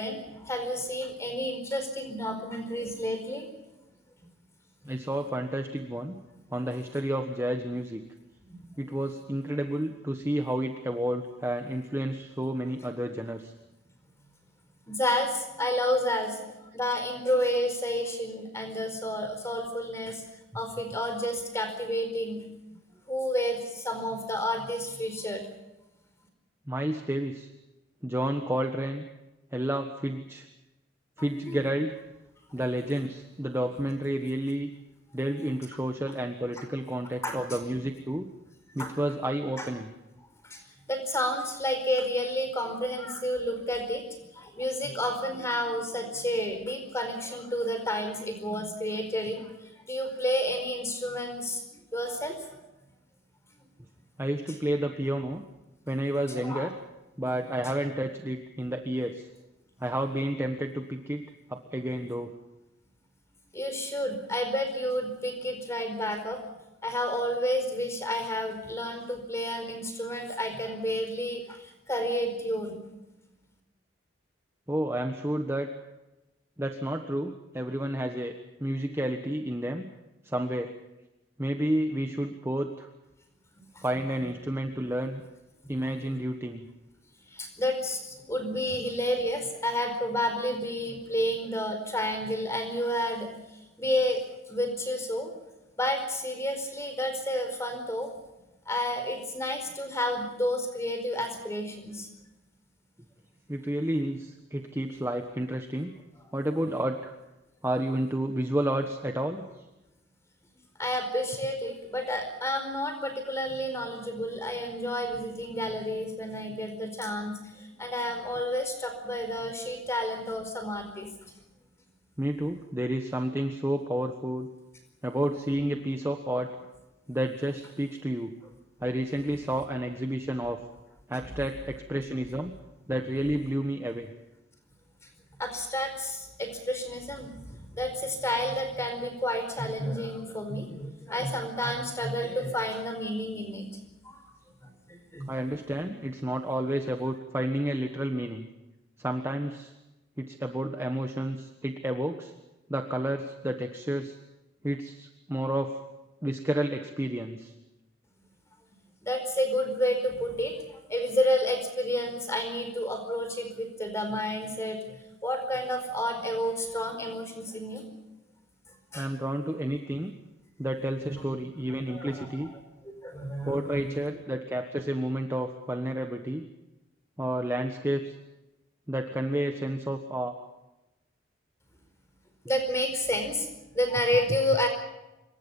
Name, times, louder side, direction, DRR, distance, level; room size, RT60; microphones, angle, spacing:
voice 1, 0.0-3.7 4.8-4.9 6.3-6.4 8.5-8.7 14.9-20.2 20.5-22.5 23.1-25.4 31.3-31.6 32.5-32.6 36.5-36.6 37.2-37.4 38.8-39.0 39.6-39.7 40.4-44.1 44.3-51.6 51.9-52.5 56.3-56.7 63.5-66.4 66.8-72.8 83.7-83.9 85.8-86.2 87.3-95.3 95.8-98.1 98.7-102.1 110.8-121.3 135.4-143.7 144.0-144.3 144.9-145.3 158.7-167.9 168.7-169.1 171.1-171.2 171.9-172.6 173.0-173.8 182.5-184.7, equal, 15° left, 7 dB, 4.7 m, -30 dB
voice 2, 4.9-6.2 6.5-8.0 8.8-13.5 26.7-27.5 28.0-29.1 29.5-30.5 31.2-31.9 32.5-34.7 35.1-38.3 38.7-39.9 54.2-55.4 55.9-56.7 57.2-59.3 59.8-62.3 74.7-75.7 76.6-78.3 78.6-79.9 80.2-80.8 81.4-82.9 83.8-85.2 85.7-86.6 103.5-105.9 106.3-107.1 107.6-109.4 122.2-124.5 125.0-126.5 127.1-128.3 128.8-130.6 131.1-132.5 132.9-134.1 145.3-148.5 149.0-149.7 150.2-152.3 152.7-154.2 154.6-155.8 156.2-157.5 168.9-170.1 170.6-172.5 173.4-176.5 177.2-178.1 178.9-180.4, right 1 dB, 15° right, 4 dB, 1.3 m, -30 dB
26.5 x 23.0 x 5.5 m, 1.0 s
head